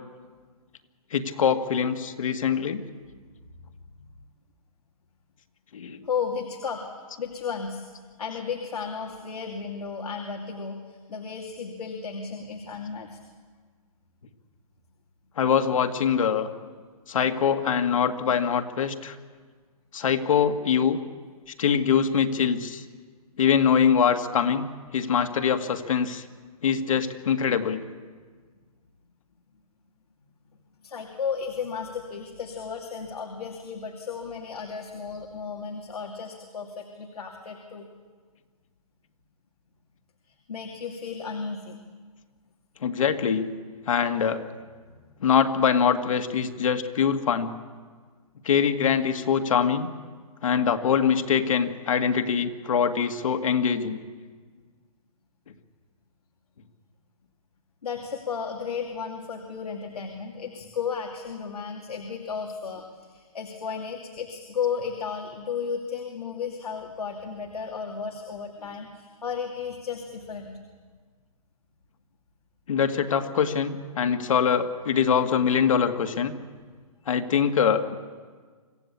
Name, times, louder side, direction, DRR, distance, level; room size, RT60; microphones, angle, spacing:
voice 1, 1.1-2.8 5.7-6.0 15.4-16.5 17.1-19.2 19.9-21.0 21.6-22.8 23.4-24.7 24.9-26.2 26.6-27.8 42.8-43.5 43.9-44.4 45.2-47.5 48.4-49.9 50.4-54.0 72.7-76.3 77.1-77.9, left 7 dB, 60° left, 6 dB, 1.9 m, -23 dB
voice 2, 6.0-6.8 7.2-7.8 8.2-13.2 30.8-37.9 40.5-41.8 57.8-70.6, left 6 dB, 90° left, 2 dB, 2.6 m, -34 dB
25.5 x 15.0 x 8.6 m, 1.5 s
hypercardioid pair, 165°, 19 cm